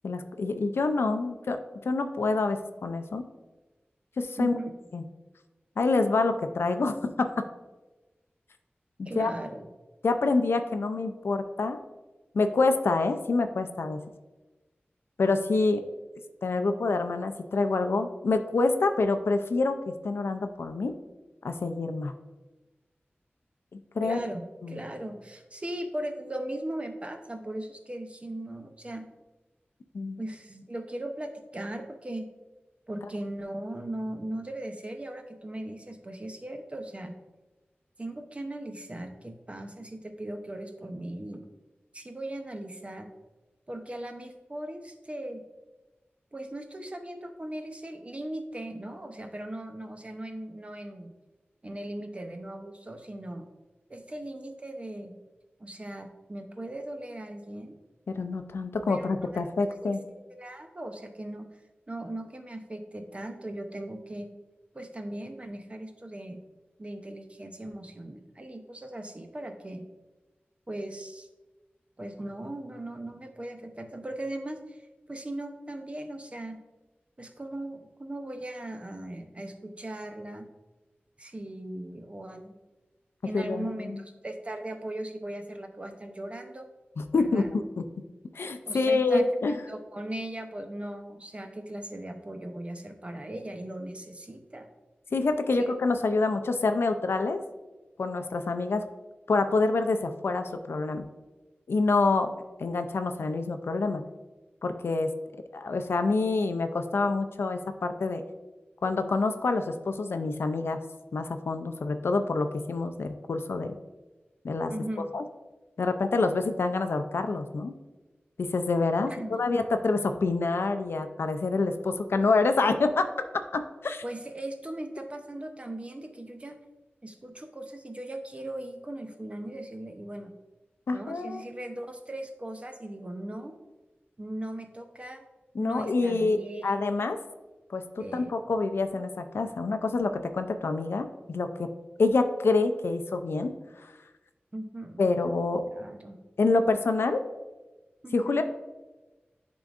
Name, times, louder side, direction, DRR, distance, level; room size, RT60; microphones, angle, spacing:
voice 1, 0.0-1.6 1.8-3.3 4.2-4.6 4.9-5.0 5.8-7.5 9.0-9.3 10.0-11.8 12.3-14.0 15.2-15.8 16.4-20.9 21.4-22.1 23.7-24.2 24.6-24.8 29.9-30.2 58.1-60.1 83.3-84.0 87.0-87.6 88.3-89.5 95.1-97.4 98.0-98.8 99.3-101.1 101.7-102.3 102.6-104.0 104.6-105.1 105.5-108.2 108.8-110.8 111.1-113.8 114.4-114.7 115.1-115.2 115.8-117.7 118.4-123.1 123.5-124.0 130.9-131.4 135.5-137.2 137.7-141.7 142.0-143.6 145.0-145.6 146.4-147.2 148.1-148.4, left 3 dB, 90° left, 8 dB, 0.4 m, -27 dB
voice 2, 4.4-4.7 9.0-9.7 24.0-29.1 30.2-32.3 32.9-37.1 38.0-41.4 41.9-43.1 43.7-45.4 46.3-51.1 51.6-53.5 53.9-55.2 55.6-57.8 58.9-59.4 59.8-59.9 60.3-61.5 61.9-64.3 64.7-66.4 66.8-69.8 70.7-71.3 72.0-76.6 77.2-80.5 81.2-82.5 83.2-86.7 87.2-87.5 88.7-94.7 95.6-95.7 114.7-115.1 119.1-119.4 124.0-126.6 127.0-130.3 130.9-133.6 134.2-135.2 135.6-136.8 138.0-138.3 144.5-145.2 145.7-146.2 148.0-148.4, right 1 dB, 30° right, 5 dB, 0.7 m, -38 dB
10.5 x 3.8 x 2.5 m, 1.1 s
wide cardioid pair, 75°, 4 cm